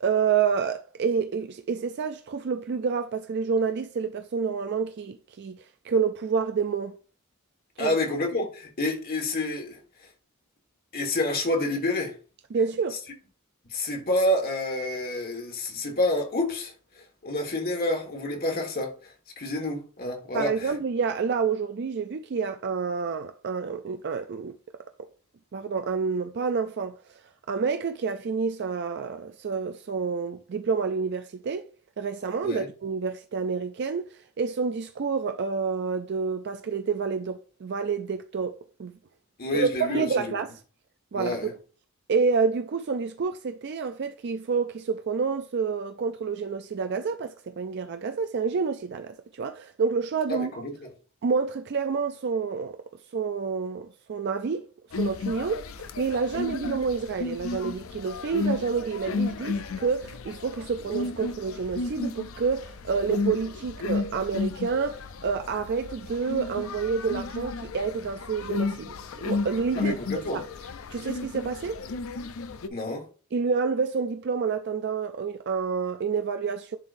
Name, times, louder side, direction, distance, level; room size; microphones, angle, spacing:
voice 1, 0.0-7.0 7.8-7.9 12.5-13.0 20.3-24.6 25.0-25.1 25.5-27.0 27.5-31.7 32.0-39.0 39.5-40.5 41.1-41.5 42.1-50.6 51.2-52.8 53.1-54.7 55.0-55.6 56.0-70.4 70.9-71.8 73.3-76.8, right 5 dB, 50° right, 0.4 m, -28 dB
voice 2, 7.8-9.8 10.9-12.2 13.7-20.8 32.4-32.7 39.4-40.3 41.1-41.5 50.3-50.9 69.8-70.4 72.7-73.1, left 1 dB, 45° left, 1.6 m, -29 dB
sound 1, 54.9-72.7, left 3 dB, 70° left, 0.5 m, -33 dB
10.5 x 3.8 x 2.6 m
head